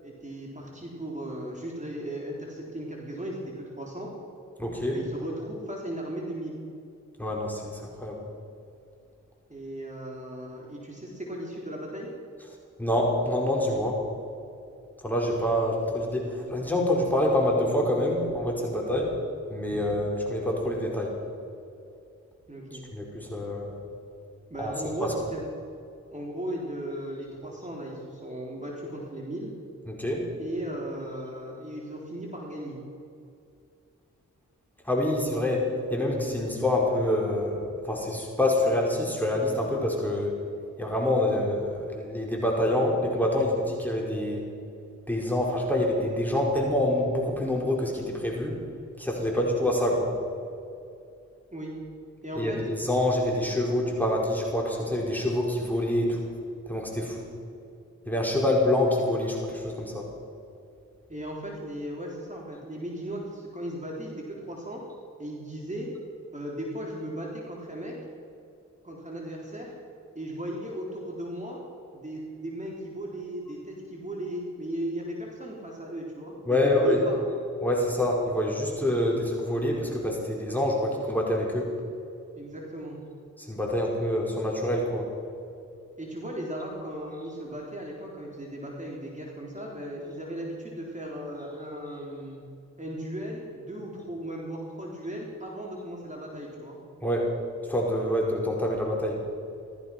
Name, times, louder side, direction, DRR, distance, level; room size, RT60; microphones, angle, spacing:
voice 1, 0.0-4.1 4.9-6.6 9.5-12.1 22.5-22.8 24.5-25.5 26.1-29.5 30.4-32.8 35.0-35.2 51.5-51.7 52.2-52.6 61.1-64.8 65.2-65.9 66.3-68.0 68.8-69.7 70.2-71.6 71.9-77.2 82.3-83.0 86.0-92.4 92.8-96.8, right 1 dB, 25° right, -2 dB, 3.8 m, -36 dB
voice 2, 4.6-5.0 7.2-8.2 12.8-14.0 15.0-19.1 19.5-21.1 22.9-23.7 24.6-24.7 25.0-25.1 29.9-30.3 34.8-40.4 40.8-44.5 45.1-48.6 49.0-50.2 52.3-56.3 56.7-57.3 58.1-60.0 76.5-77.0 77.6-81.7 83.4-85.1 97.0-97.3 97.7-99.2, left 1 dB, 5° left, -2 dB, 4.9 m, -26 dB
16.5 x 13.5 x 6.1 m, 2.6 s
cardioid pair, 40°, 31 cm